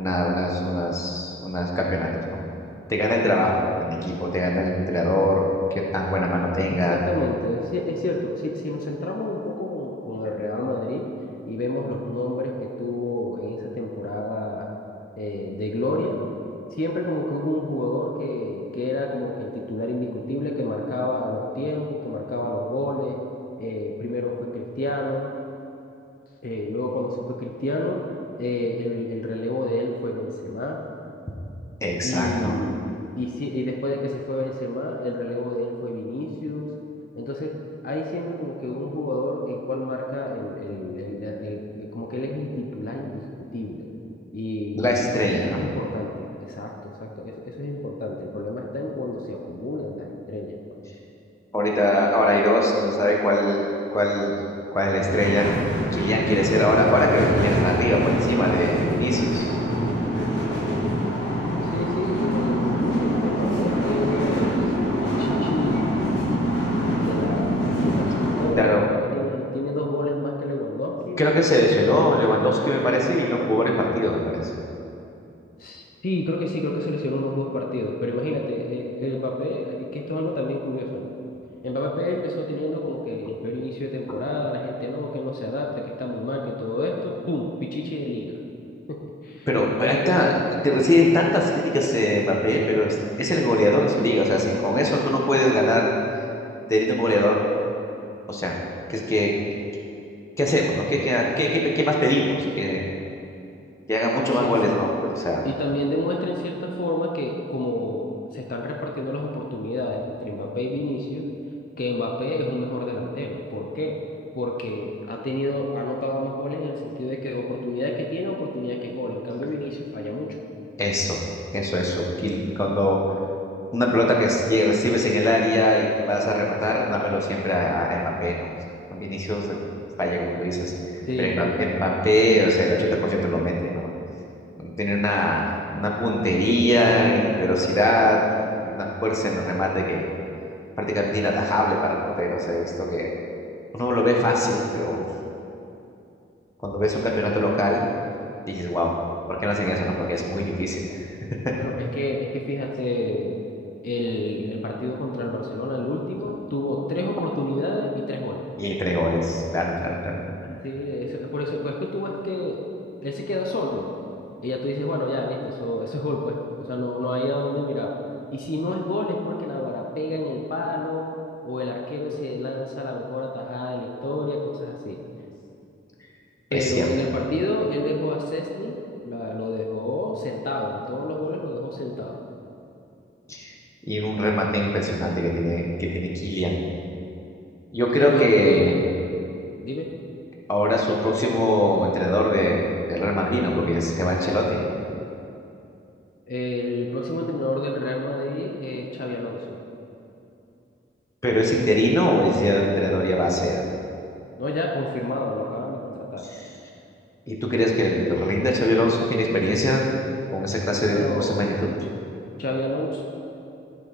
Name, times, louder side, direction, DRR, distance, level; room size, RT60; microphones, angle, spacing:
voice 1, 0.0-2.4 2.9-5.5 5.9-7.0 31.8-32.6 44.8-45.6 51.5-53.7 53.9-54.3 54.7-55.5 55.9-59.5 68.6-68.8 71.2-74.6 89.5-90.3 90.6-95.9 96.7-97.4 98.3-98.6 98.9-99.3 100.4-102.8 103.9-105.4 120.8-121.2 121.5-123.0 123.7-128.5 128.9-130.7 131.2-133.9 134.6-135.5 135.7-140.0 140.8-143.1 143.7-145.0 146.6-147.9 148.5-148.9 149.4-151.1 158.6-160.2 176.5-176.9 183.3-183.5 183.9-186.6 187.7-188.8 190.5-194.6 201.2-203.6 207.3-209.9 210.3-211.5, left 1 dB, 15° left, -1 dB, 1.1 m, -22 dB
voice 2, 6.7-11.0 11.5-14.7 15.2-16.2 16.8-23.2 23.6-25.3 26.4-28.0 28.4-30.8 32.0-32.9 33.2-36.7 37.2-37.5 37.8-43.2 43.5-43.9 44.3-46.1 46.4-50.6 61.6-64.7 65.0-66.1 67.0-68.1 68.4-71.3 71.6-72.1 75.6-81.1 81.6-88.4 89.0-89.5 89.8-90.5 104.3-104.9 105.4-111.2 111.8-113.9 114.3-120.3 131.0-131.6 151.6-153.4 153.8-158.4 160.5-162.6 163.0-163.9 164.4-167.9 168.3-171.1 171.4-175.0 176.5-182.2 188.0-189.0 189.6-189.9 196.3-199.6 204.4-206.3 210.9-211.5 212.4-213.0, left 1 dB, 55° left, 1 dB, 0.7 m, -28 dB
sound 1, 55.0-68.5, equal, 90° left, 2.1 m, -24 dB
14.0 x 5.8 x 4.1 m, 2.7 s
head